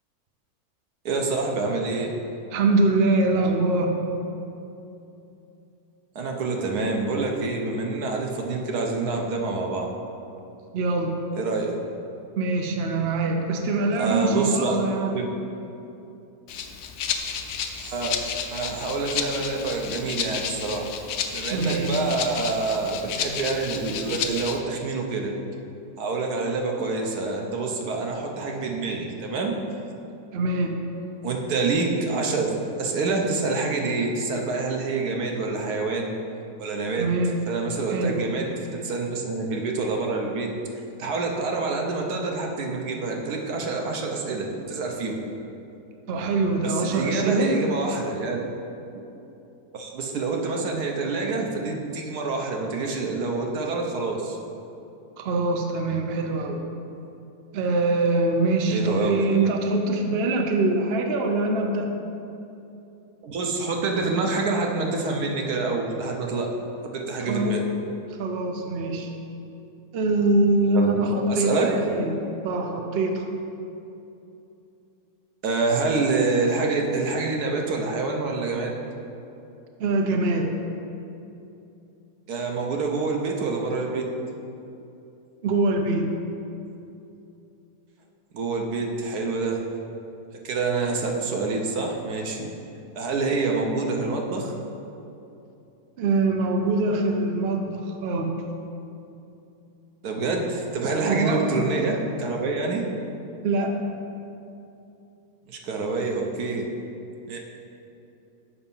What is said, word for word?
ايه يا صاحبي عامل ايه؟ الحمد لله. إيه الأخبار؟ انا كله تمام. بقول لك ايه، بما اننا قاعدين فاضيين كده عايزين نلعب لعبه مع بعض. يلا. ايه رايك؟ ماشي أنا معاك، بس تبقى لعبة آه بص بقى. مصغرة يعني. بم- آه آه هقول لك لعبه لعبه جميله يعني الصراحه. بما انك ماشي. بقى بتحب يعني ال- اللي هو التخمين وكده. هقول لك على لعبه كويسه. انت بص بقى، انا هحط حاجه في دماغي، تمام؟ تمام. وانت ليك عشر اسئله تسال الحاجه دي ايه. تسال بقى هل هي جماد ولا حيوان ولا نبات. تمام. فانا مثلا قلت لك حلو. جماد، فانت تسالني مثلا هي في البيت ولا بره البيت. تحاول تقرب على قد ما تقدر لحد ما تجيبها. انت ليك عشر عشر اسئله تسال فيهم. طب حلو ده بس عشر الاجابه هي أسئلة. اجابه واحده يعني. بس لو قلت مثلا هي ثلاجه فدي تيجي مره واحده، ما تجيش لو قلتها غلط خلاص. خلاص تمام، حلو أوي. آه ماشي، حلو طب قوي. إيه، أنت هتحط في بالك الحاجة ولا أنا أبدأ؟ بص حط انت في دماغك حاجه لحد ما تفهم مني كده، او لحد ما تطلع. حط انت حاجه في خلاص. دماغك. خلاص ماشي. آه أنا حطيت اسالك. حاجة. أه حطيت. آه، هل آه، الحاجة الحاجة دي نبات ولا حيوان ولا جماد؟ آه جماد. آه، موجودة جوه البيت ولا بره البيت؟ جوه البيت. جوه البيت، حلو ده. كده أنا سألت سؤالين صح؟ ماشي. هل هي موجودة في المطبخ؟ آه موجودة في المطبخ أه. ده بجد؟ طب هل الحاجة دي أه. إلكترونية كهربائية يعني؟ لا. مش كهربائية، أوكي.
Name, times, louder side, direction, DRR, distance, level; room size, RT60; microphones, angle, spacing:
voice 1, 1.0-2.1 6.1-9.9 11.4-11.7 14.0-14.8 15.1-15.3 17.8-18.1 18.5-20.9 21.3-25.3 26.0-29.6 31.2-32.5 32.8-36.2 36.6-37.1 37.5-38.5 38.8-40.5 41.0-45.2 46.6-48.4 49.7-54.4 58.7-59.2 63.2-66.5 66.8-67.6 70.7-70.9 71.3-71.7 75.4-78.7 82.3-84.1 88.3-89.6 90.4-92.5 92.9-94.5 100.0-102.8 105.5-106.7 107.3-107.4, right 3 dB, 80° right, 1 dB, 1.4 m, -27 dB
voice 2, 2.5-3.9 10.7-11.2 12.4-15.1 21.5-22.0 30.3-30.7 36.9-37.4 37.9-38.7 46.1-47.7 55.2-56.6 57.5-61.9 67.2-69.1 69.9-73.3 79.8-80.5 85.4-86.1 96.0-98.3 101.0-101.5 103.4-103.8, right 2 dB, 50° right, 3 dB, 0.8 m, -24 dB
Rattle (instrument), 16.5-24.6, left 7 dB, 80° left, 1.1 m, -31 dB
7.0 x 5.5 x 5.5 m, 2.8 s
omnidirectional pair, 1.6 m